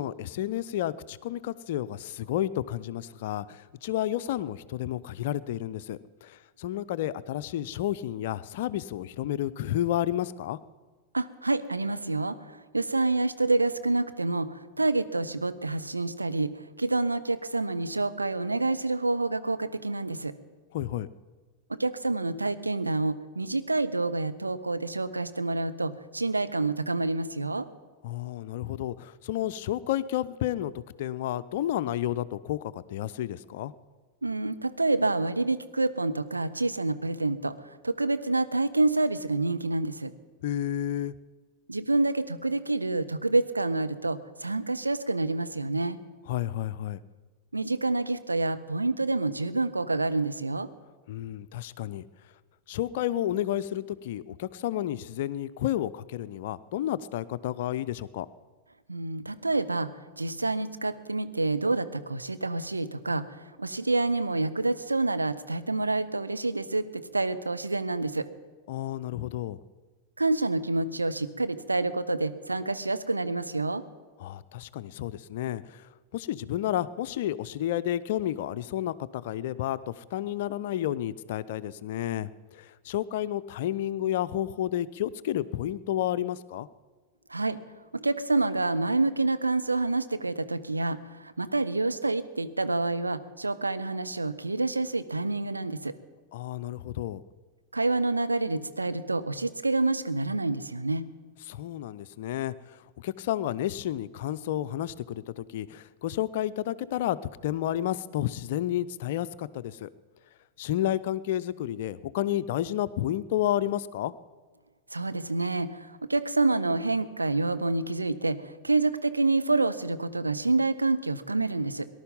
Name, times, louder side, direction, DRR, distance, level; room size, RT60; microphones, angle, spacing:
voice 1, 0.0-10.6 20.7-21.1 28.0-33.7 40.4-41.1 46.3-47.0 51.1-52.1 52.7-58.3 68.7-69.6 74.2-86.7 96.3-97.2 101.5-107.2 107.4-109.9 110.6-114.1, left 12 dB, 55° left, 16 dB, 0.5 m, -31 dB
voice 2, 11.1-16.5 16.8-20.3 21.8-27.7 34.2-37.5 37.8-40.1 41.7-46.0 47.5-50.7 58.9-59.9 60.2-68.3 70.2-73.8 87.3-87.6 87.9-95.9 97.7-101.0 114.9-121.9, right 2 dB, 80° right, 11 dB, 0.7 m, -28 dB
18.5 x 11.5 x 5.4 m, 1.3 s
figure-of-eight pair, 90°, 0 cm